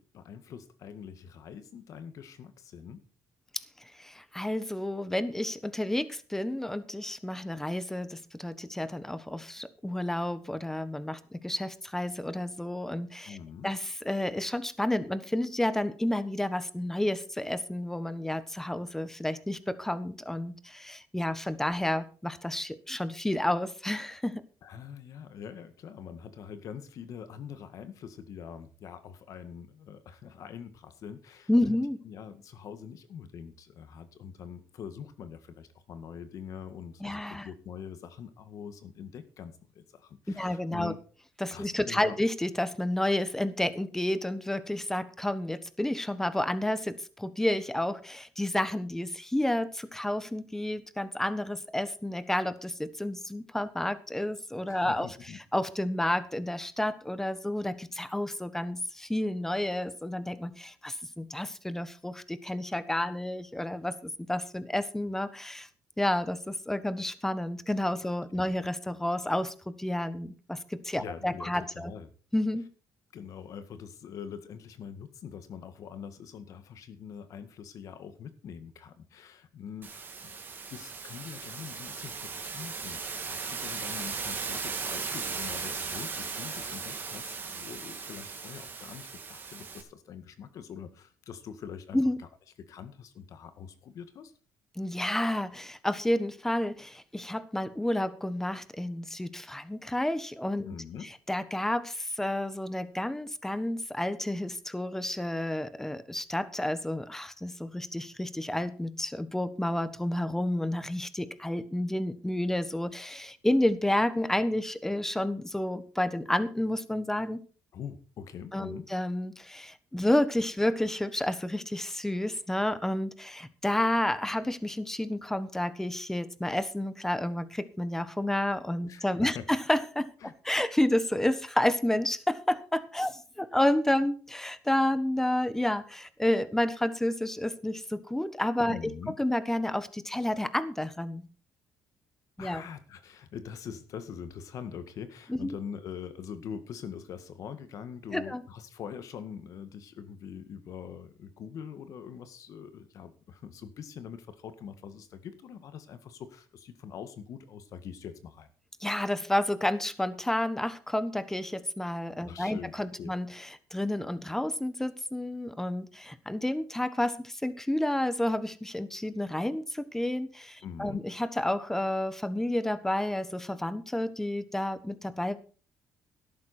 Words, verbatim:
Beeinflusst eigentlich Reisen deinen Geschmackssinn? Also, wenn ich unterwegs bin und ich mache 'ne Reise, das bedeutet ja dann auch oft Urlaub oder man macht 'ne Geschäftsreise oder so und Mhm. das, äh, ist schon spannend. Man findet ja dann immer wieder was Neues zu essen, wo man ja zu Hause vielleicht nicht bekommt und ja, von daher macht das sch schon viel aus. Ah, ja, ja, ja, klar. Man hat da halt ganz viele andere Einflüsse, die da, ja, auf einen, äh, einprasseln, äh, die Mhm. man ja zu Hause nicht unbedingt, äh, hat. Und dann versucht man ja vielleicht auch mal neue Dinge und, äh, Ja. probiert neue Sachen aus und entdeckt ganz neue Sachen. Ja, genau. Ähm, Das finde ich hast du denn total da wichtig, dass man Neues entdecken geht und wirklich sagt: „Komm, jetzt bin ich schon mal woanders, jetzt probiere ich auch die Sachen, die es hier zu kaufen gibt, ganz anderes Essen, egal ob das jetzt im Supermarkt ist oder auf auf dem Markt in der Stadt oder so. Da gibt's ja auch so ganz viel Neues und dann denkt man: „Was ist 'n das für 'ne Frucht? Die kenne ich ja gar nicht.“ Oder: „Was ist 'n das für 'n Essen“, ne? Ja, das ist, äh, ganz spannend. Genau so neue Restaurants ausprobieren. Was gibt's hier auf Ja, der ja, Karte? total. Mhm. Genau, einfach das, äh, letztendlich mal nutzen, dass man auch woanders ist und da verschiedene Einflüsse ja auch mitnehmen kann. Hm, das können wir ja gerne mal so 'n bisschen vertiefen. Hast du denn da 'n konkretes Beispiel, wo du mal was richtig Gutes entdeckt hast, wo du vielleicht vorher auch gar nicht gedacht hättest, dass das dein Geschmack ist oder das du vielleicht einfach Mhm. gar nicht gekannt hast und da ausprobiert hast? Ja, auf jeden Fall. Ich habe mal Urlaub gemacht in Südfrankreich und Mhm. da gab's, äh, so 'ne ganz, ganz alte historische, äh, Stadt. Also, ach, das ist so richtig, richtig alt mit Burgmauer drumherum und 'ner richtig alten Windmühle, so in den Bergen, eigentlich, äh, schon so bei den Anden, muss man sagen. Oh, okay. Und, Mhm. ähm, wirklich, wirklich hübsch, also richtig süß, ne? Und da habe ich mich entschieden: „Komm, da gehe ich jetzt mal essen.“ Klar, irgendwann kriegt man ja Hunger und, ähm, wie das so ist als Mensch. Und, ähm, dann, äh, ja, äh, mein Französisch ist nicht so gut, aber ich Mhm. gucke immer gerne auf die Teller der anderen. Ja. Ah, äh, das ist das ist interessant, okay. Und Mhm. dann, äh also, du bist in das Restaurant gegangen, du Genau. hast vorher schon, äh, dich irgendwie über Google oder irgendwas, äh, ja, so 'n bisschen damit vertraut gemacht, was es da gibt? Oder war das einfach so: „Das sieht von außen gut aus, da gehst du jetzt mal rein?“ Ja, das war so ganz spontan: „Ach komm, da gehe ich jetzt mal, äh, Ach rein.“ Da schön, konnte okay. man drinnen und draußen sitzen und an dem Tag war's 'n bisschen kühler, also habe ich mich entschieden, reinzugehen. Ähm, Mhm. ich hatte auch, äh, Familie dabei, also Verwandte, die da mit dabei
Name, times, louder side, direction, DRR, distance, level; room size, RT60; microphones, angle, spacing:
voice 1, 0.0-3.0 13.3-13.7 24.6-41.0 41.5-42.2 54.7-55.4 68.4-68.6 71.0-72.1 73.1-80.4 80.7-92.3 92.6-94.3 100.6-101.1 117.7-118.9 128.9-129.4 130.2-130.3 138.7-139.2 142.4-158.5 162.3-163.2 170.6-171.0, left 7 dB, 60° left, 10 dB, 1.8 m, -44 dB
voice 2, 4.0-13.4 13.6-24.4 31.5-32.0 37.0-37.5 40.4-40.9 41.4-55.1 55.5-65.7 66.0-71.9 72.3-72.7 91.9-92.2 94.8-100.7 101.3-117.4 118.5-130.1 130.4-138.9 139.2-141.3 142.4-142.6 145.3-145.5 148.1-148.4 158.8-175.4, left 1 dB, 5° left, 13 dB, 1.3 m, -30 dB
sound 1, 79.8-89.8, right 5 dB, 35° right, 2.6 m, -37 dB
13.5 x 11.5 x 4.4 m, 0.38 s
cardioid pair, 110°, 6 cm